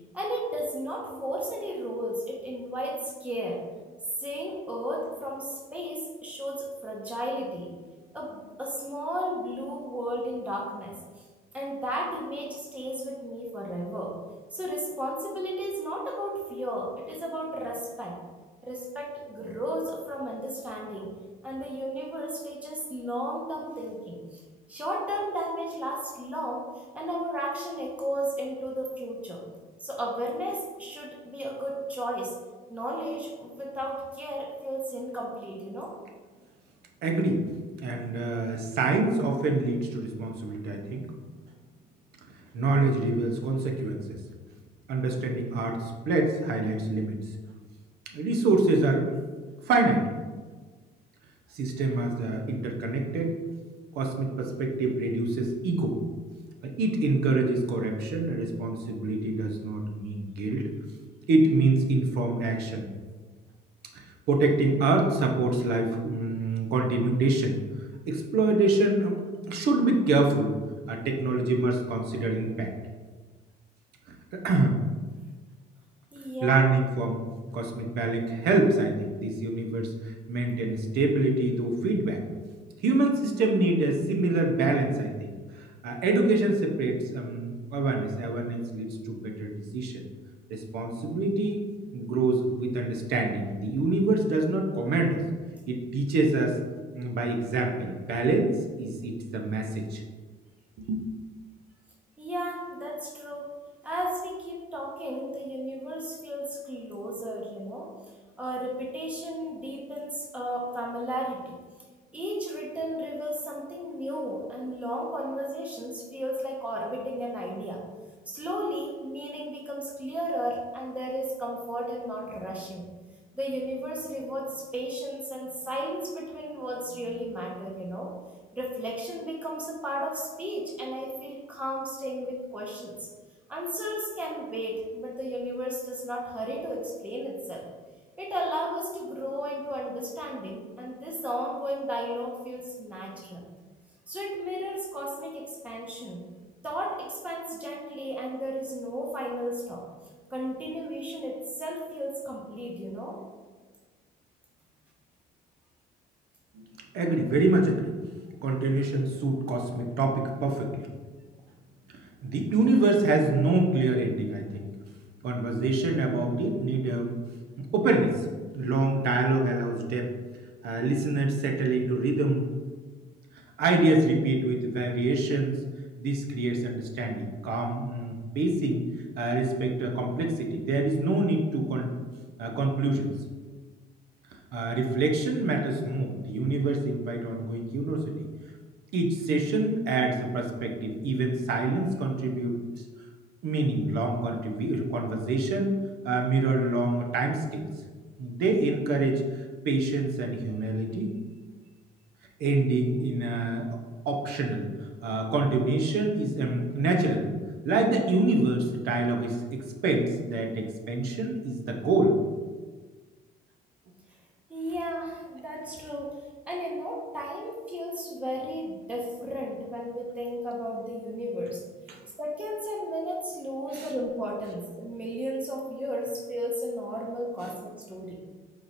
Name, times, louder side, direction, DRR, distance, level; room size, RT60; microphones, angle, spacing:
voice 1, 0.1-3.6 4.2-7.7 8.1-11.2 11.5-14.1 14.5-18.2 18.6-21.1 21.4-24.4 24.7-29.4 29.8-32.3 32.7-36.0 76.1-76.7 102.2-103.5 103.8-107.9 108.4-111.6 112.1-117.8 118.3-122.8 123.3-128.1 128.5-133.1 133.5-137.7 138.2-143.4 144.1-146.2 146.6-149.8 150.3-153.2 214.5-216.2 216.5-221.6 221.9-228.1, equal, 10° right, -3 dB, 0.9 m, -34 dB
voice 2, 37.0-37.4 37.8-41.1 42.5-44.2 44.9-47.2 48.1-49.1 49.7-50.1 51.5-53.4 53.9-56.0 56.6-60.6 61.3-62.9 63.9-64.0 64.3-67.6 68.1-69.2 69.5-70.5 70.9-72.7 74.1-74.8 76.4-77.2 77.5-82.2 82.8-85.3 85.5-90.0 90.5-91.6 91.9-95.2 95.7-96.6 96.9-100.0 100.9-101.0 156.5-156.6 156.9-157.9 158.4-160.9 162.2-164.7 165.2-167.1 167.6-168.3 168.5-170.1 170.6-172.5 173.6-175.6 176.0-178.8 179.2-181.9 182.4-183.1 184.5-188.3 188.9-192.5 193.4-195.8 196.0-197.7 198.2-201.1 202.4-203.7 204.1-204.7 205.0-207.3 207.6-212.2 221.9-222.0 223.7-223.9, right 2 dB, 75° right, 3 dB, 0.8 m, -26 dB
4.7 x 2.6 x 4.1 m, 1.4 s
cardioid pair, 110°, 17 cm